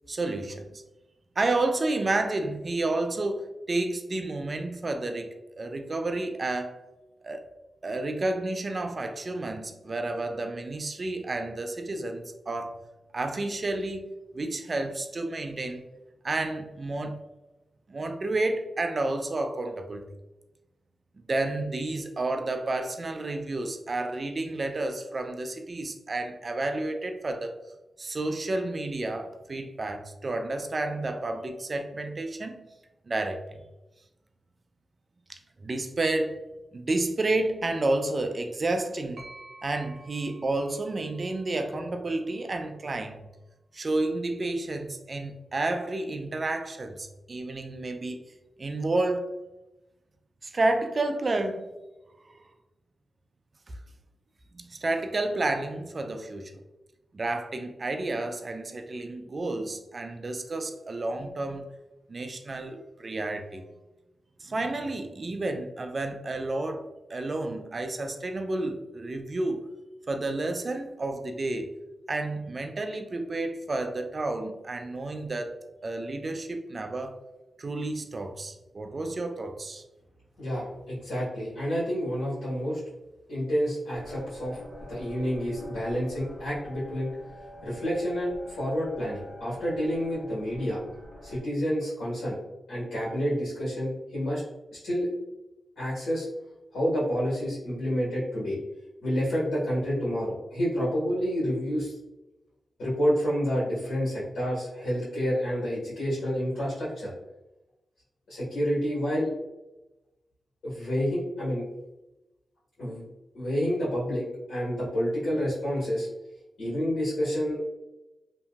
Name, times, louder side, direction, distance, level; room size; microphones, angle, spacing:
voice 1, 0.1-0.8 1.4-6.8 7.2-7.5 7.8-12.8 13.1-15.8 16.2-17.2 17.9-20.0 21.3-27.6 28.0-32.7 33.1-33.6 35.3-36.4 36.7-39.2 39.6-43.2 43.7-48.2 48.6-49.3 50.4-51.7 52.2-52.5 54.5-56.5 57.1-61.6 62.1-63.6 64.4-69.7 70.1-71.7 72.1-77.1 77.6-79.8, right 2 dB, 50° right, 0.4 m, -31 dB
Jack's wine glass, 39.2-42.9, right 2 dB, 75° right, 0.7 m, -52 dB
voice 2, 80.4-82.8 83.3-84.6 84.9-87.1 87.6-90.8 91.2-92.4 92.7-94.4 94.7-95.1 95.8-96.3 96.7-98.6 99.0-101.9 102.8-107.1 108.3-109.3 110.6-111.6 112.8-113.0 113.3-116.1 116.6-117.6, equal, 85° left, 1.3 m, -29 dB
sound 1, 83.9-91.4, left 1 dB, 55° left, 1.1 m, -46 dB
2.7 x 2.6 x 2.3 m
cardioid pair, 45°, 0 cm